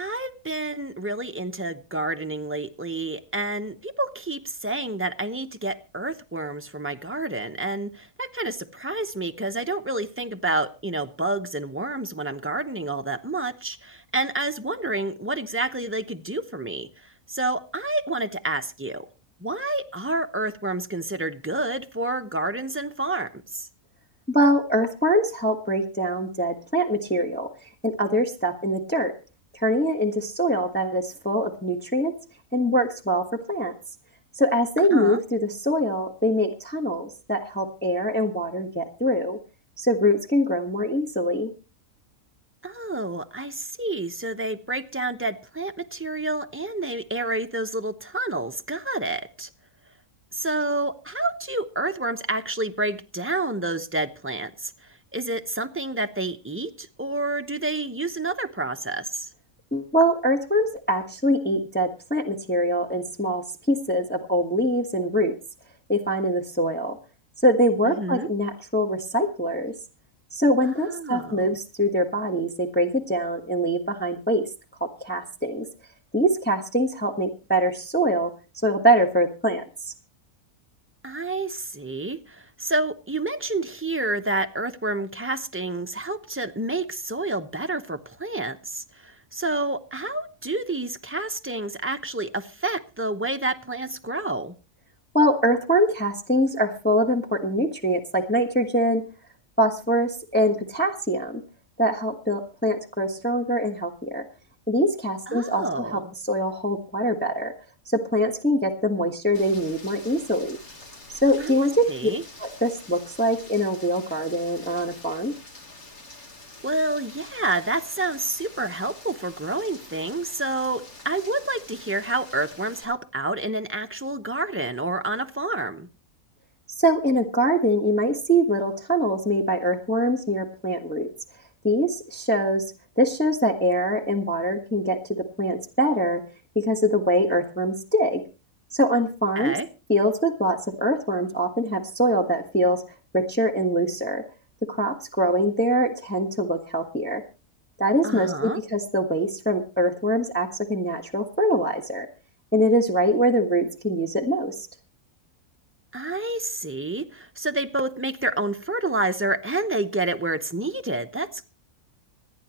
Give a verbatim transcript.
I've been really into gardening lately, and people keep saying that I need to get earthworms for my garden. And that kind of surprised me because I don't really think about, you know, bugs and worms when I'm gardening all that much. And I was wondering what exactly they could do for me. So I wanted to ask you, why are earthworms considered good for gardens and farms? Well, earthworms help break down dead plant material and other stuff in the dirt, turning it into soil that is full of nutrients and works well for plants. So, as they Uh-huh. move through the soil, they make tunnels that help air and water get through, so roots can grow more easily. Oh, I see. So they break down dead plant material and they aerate those little tunnels. Got it. So, how do earthworms actually break down those dead plants? Is it something that they eat or do they use another process? Well, earthworms actually eat dead plant material and small pieces of old leaves and roots they find in the soil. So they work like Hmm. natural recyclers. So when this stuff Oh, moves through their bodies, they break it down and leave behind waste called castings. These castings help make better soil, soil better for the plants. I see. So you mentioned here that earthworm castings help to make soil better for plants. So, how do these castings actually affect the way that plants grow? Well, earthworm castings are full of important nutrients like nitrogen, phosphorus, and potassium that help build plants grow stronger and healthier. And these castings also help Oh, the soil hold water better, so plants can get the moisture they need more easily. So, do you I want to see see. what this looks like in a real garden or on a farm? Well, yeah, that sounds super helpful for growing things. So, I would like to hear how earthworms help out in an actual garden or on a farm. So, in a garden, you might see little tunnels made by earthworms near plant roots. These shows this shows that air and water can get to the plants better because of the way earthworms dig. So, on farms, Okay. fields with lots of earthworms often have soil that feels richer and looser. The crops growing there tend to look healthier. That is Uh mostly huh. because the waste from earthworms acts like a natural fertilizer, and it is right where the roots can use it most. I see. So they both make their own fertilizer and they get it where it's needed. That's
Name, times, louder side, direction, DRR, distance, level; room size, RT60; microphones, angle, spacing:
voice 1, 0.0-16.9 17.3-19.0 19.4-23.7 34.9-35.2 42.6-49.5 50.3-54.7 55.1-59.3 67.9-68.3 70.6-71.5 81.0-94.5 105.3-106.1 111.4-112.2 116.6-125.9 139.4-139.7 148.0-148.6 155.9-161.4, right 2 dB, 10° right, 6 dB, 0.7 m, -29 dB
voice 2, 24.3-27.5 27.8-29.1 29.6-32.1 32.5-33.7 34.4-39.4 39.8-41.5 59.7-65.3 65.9-67.0 67.4-69.7 70.3-74.4 74.8-75.7 76.1-78.3 78.6-79.6 95.1-99.0 99.6-101.4 101.8-104.2 104.7-106.0 106.3-107.5 107.9-110.6 111.2-112.1 112.4-115.3 126.8-131.1 131.6-132.6 133.0-136.2 136.5-138.2 138.7-139.5 139.9-142.8 143.1-144.2 144.7-147.2 147.8-152.1 152.5-154.7, equal, 10° left, 2 dB, 1.3 m, -23 dB
Rain, 109.3-122.8, left 2 dB, 90° left, 3.3 m, -46 dB
26.5 x 9.8 x 3.0 m, 0.30 s
omnidirectional pair, 1.5 m